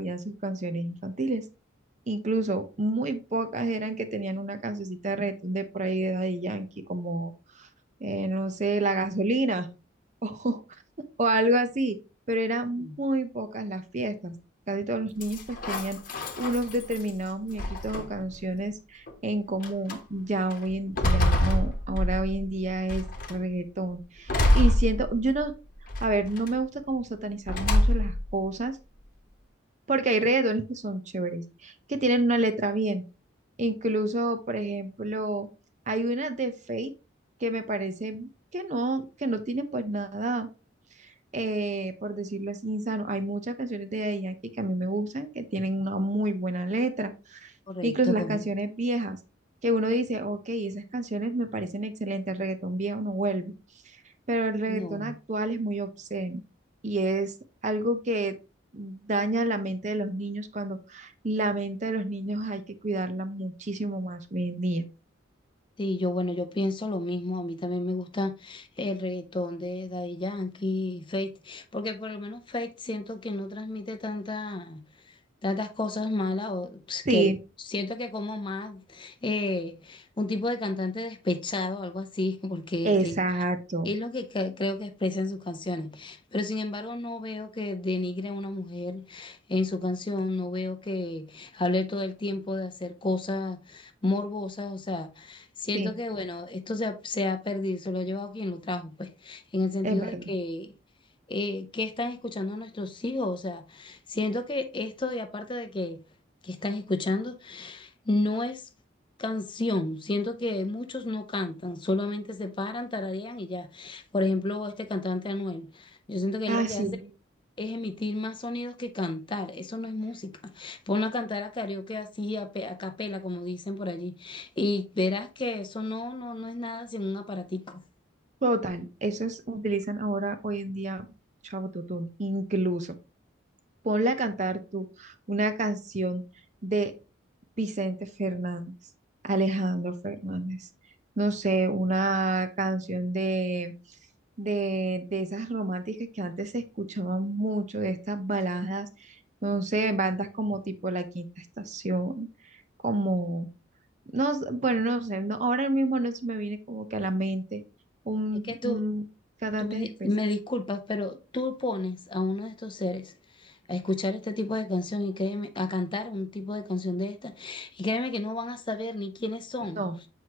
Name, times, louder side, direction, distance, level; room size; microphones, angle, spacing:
voice 1, 0.0-1.4 2.1-7.3 7.6-7.7 8.0-9.7 10.2-10.6 11.2-12.0 12.3-14.4 14.7-16.0 16.4-23.0 23.3-25.5 26.0-28.8 29.9-33.0 33.6-35.5 35.9-36.9 37.4-40.5 41.3-47.5 47.8-49.2 49.6-53.5 54.3-56.4 56.8-57.3 57.6-58.4 58.7-64.8 77.1-77.4 82.8-83.9 95.7-95.9 99.8-100.3 116.5-117.1 128.4-131.1 131.4-132.9 133.8-136.2 136.6-136.9 137.6-138.7 139.2-140.7 141.2-143.7 144.4-149.1 149.4-151.3 151.6-152.3 152.8-153.5 154.1-157.6 158.1-159.0 159.4-160.1 169.8-170.0, right 2 dB, 35° right, 0.7 m, -29 dB
sound 1, 15.2-17.1 17.6-18.3 19.1-19.2 19.6-20.0 20.5-22.5 22.9-23.4 24.3-25.4 25.9-26.5 27.5-28.3, left 1 dB, 45° left, 1.0 m, -25 dB
voice 2, 47.7-48.4 54.7-55.1 65.8-77.3 77.6-83.2 83.8-100.7 101.3-106.0 106.4-108.7 109.2-116.9 117.6-127.8 158.5-158.8 159.6-169.8, left 2 dB, 25° left, 0.5 m, -31 dB
7.7 x 4.6 x 2.9 m
head